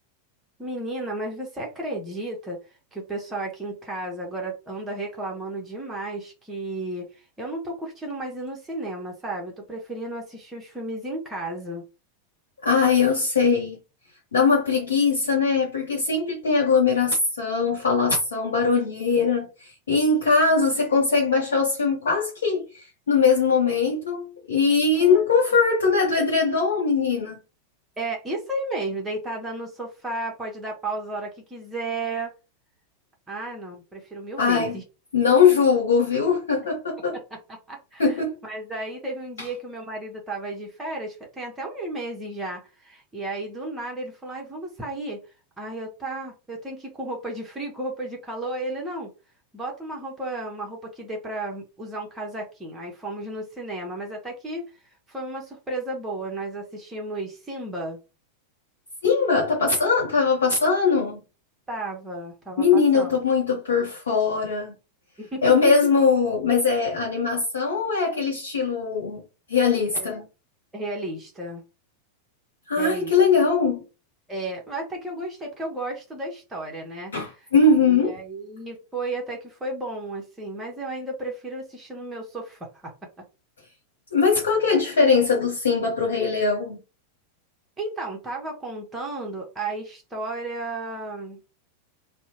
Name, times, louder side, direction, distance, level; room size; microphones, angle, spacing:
voice 1, 0.6-2.6 2.9-11.8 25.0-25.2 28.0-32.3 33.3-34.8 37.1-45.2 45.6-49.1 49.5-58.0 61.7-63.1 65.2-65.6 69.9-70.2 70.7-71.6 72.8-73.1 74.3-77.1 77.8-82.9 87.8-91.4, right 2 dB, 10° right, 0.7 m, -33 dB
voice 2, 12.6-13.8 14.3-27.4 34.4-34.8 35.1-37.2 38.0-38.3 59.0-61.2 62.6-64.7 65.4-69.2 69.5-70.2 72.7-73.8 77.1-78.1 84.1-86.8, left 5 dB, 65° left, 0.6 m, -21 dB
2.6 x 2.0 x 2.8 m
figure-of-eight pair, 90°, 0 cm